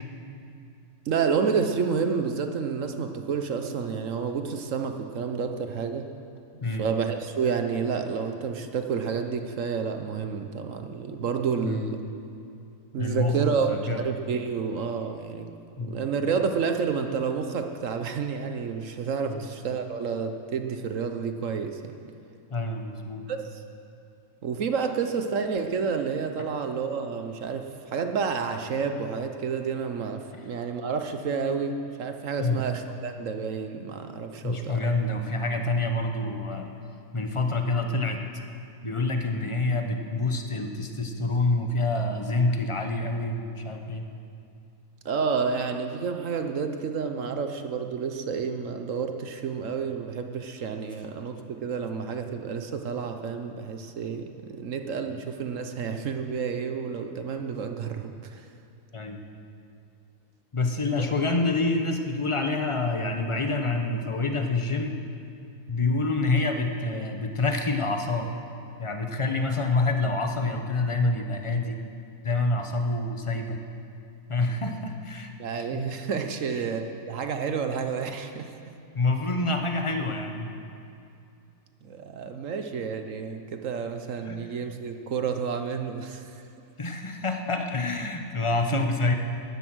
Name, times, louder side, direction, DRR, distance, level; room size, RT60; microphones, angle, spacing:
voice 1, 1.1-6.0 6.8-12.0 12.9-15.5 15.8-21.8 23.3-23.4 24.4-34.8 45.0-54.2 54.5-58.4 60.9-61.1 75.4-78.5 81.8-86.3 88.7-88.8, right 6 dB, 60° right, 6 dB, 1.1 m, -30 dB
voice 2, 13.0-14.1 15.8-16.0 19.3-19.5 22.5-23.3 30.3-30.5 32.4-32.6 34.4-36.7 37.1-38.2 38.8-44.0 55.1-55.2 58.9-59.2 60.5-65.0 65.7-68.3 68.8-71.8 72.2-73.6 74.3-75.8 76.3-76.4 78.9-80.5 84.2-84.5 86.8-89.1, left 2 dB, 25° left, 5 dB, 0.7 m, -27 dB
14.5 x 11.5 x 6.2 m, 2.6 s
omnidirectional pair, 1.7 m